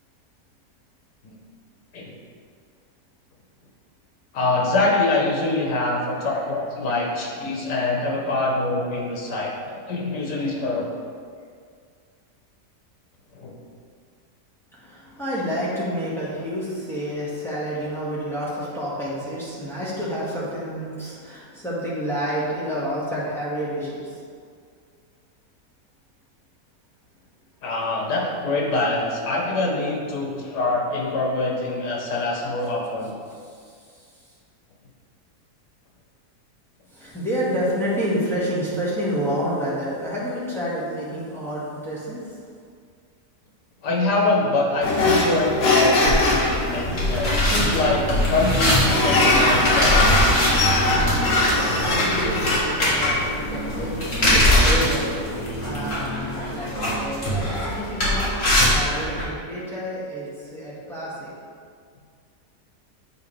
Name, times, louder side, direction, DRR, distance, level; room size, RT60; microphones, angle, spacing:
voice 1, 4.3-10.9 13.4-13.6 27.6-33.1 43.8-50.3, left 2 dB, 80° left, -1 dB, 1.7 m, -24 dB
voice 2, 14.7-24.3 33.4-33.9 36.9-42.4 51.3-61.3, equal, ahead, -9 dB, 1.5 m, -29 dB
sound 1, 44.8-55.7, left 2 dB, 60° left, 1.3 m, -23 dB
sound 2, 46.0-59.2, left 1 dB, 40° left, 1.8 m, -22 dB
8.0 x 4.9 x 3.3 m, 2.1 s
omnidirectional pair, 1.7 m